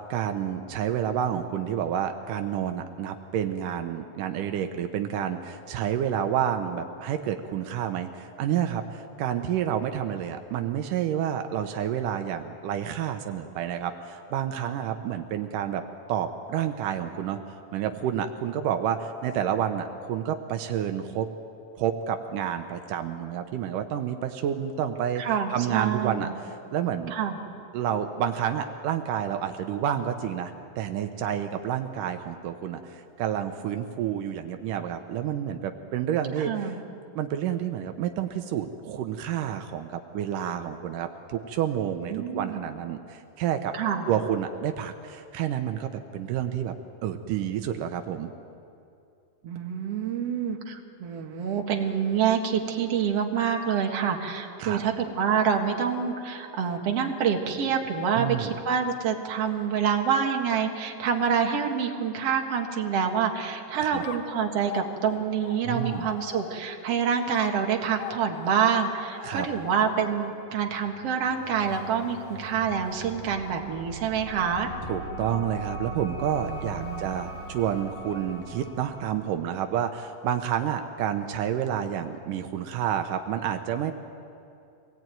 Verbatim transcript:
การใช้เวลาว่างของคุณที่แบบว่าการนอนอะนับเป็นงานงานอดิเรกหรือเป็นการใช้เวลาว่างแบบให้เกิดคุณค่าไหมอันเนี้ยครับการที่เราไม่ทำอะไรเลยอะมันไม่ใช่ว่าเราใช้เวลาอย่างไร้ค่าเสมอไปนะครับบางครั้งอะครับเหมือนเป็นการแบบตอบร่างกายของคุณเนาะเหมือนกับคุณน่ะคุณก็บอกว่าในแต่ละวันน่ะคุณก็เผชิญคบพบกับงานประจำถูกไหมครับที่เหมือนกับว่าต้องมีประชุมต้องไปค่ะทำใช่งานทุกวันน่ะแล้วเหมือนค่ะเราบางครั้งอะร่างกายเราอาจจะดูว่างก็จริงนะแต่ในใจกับร่างกายของตัวคุณน่ะกำลังฟื้นฟูอยู่อย่างเงียบๆอะครับแล้วมันเหมือนแบบเป็นเรื่องที่ค่ะมันเป็นเรื่องที่เหมือนกับไม่ต้องพิสูจน์คุณค่าของกับเวลาของคุณนะครับทุกชั่วโมงในอืทุกๆวันขนาดมนั้นแค่กับตัวค่ะคุณน่ะได้พักแค่นั้นมันก็แบบเป็นเรื่องที่แบบเอ่อดีที่สุดแล้วครับผมอืมโอ้โฮเป็นแง่คิดที่ดีมากๆเลยค่ะคือถ้าครับเกิดว่าเราไม่ต้องเอ่อไปนั่งเปรียบเทียบหรือว่าอืมไปคิดว่าจะจะทำเวลาว่างยังไงทำอะไรให้มันมีคุณค่าความจริงแล้วอะถ้าเราพึงครับพอใจกับตรงนี้อืเรามีมความสุขให้ร่างกายเราได้พักผ่อนบ้างก็ถือครับว่าเป็นการทำเพื่อร่างกายแล้วก็มีคุณค่าแล้วเช่นกันแบบนี้ใช่ไหมคะถูกต้องเลยครับแล้วผมก็อยากจะชวนคุณคิดเนาะตามผมนะครับว่าบางครั้งอะการใช้เวลาอย่างมีคุณค่าอะครับมันอาจจะไม่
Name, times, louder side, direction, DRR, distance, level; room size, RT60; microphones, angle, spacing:
voice 1, 0.0-15.8 16.1-21.3 21.8-25.2 25.5-27.1 27.7-36.7 37.2-43.7 44.1-46.7 47.0-48.3 54.6-54.8 58.2-58.6 63.8-64.0 65.6-66.1 69.2-69.5 74.8-83.9, right 9 dB, 85° right, 7 dB, 2.4 m, -29 dB
voice 2, 25.2-26.3 27.1-27.4 36.4-36.8 42.1-42.7 43.7-44.1 49.4-74.7 76.5-77.1, right 7 dB, 55° right, 2 dB, 2.7 m, -27 dB
sound 1, 64.0-66.9 67.3-70.2, left 8 dB, 75° left, 2.3 m, -42 dB
sound 2, 70.8-79.1, right 1 dB, 20° left, 4.7 m, -39 dB
24.5 x 18.0 x 9.2 m, 2.6 s
omnidirectional pair, 3.7 m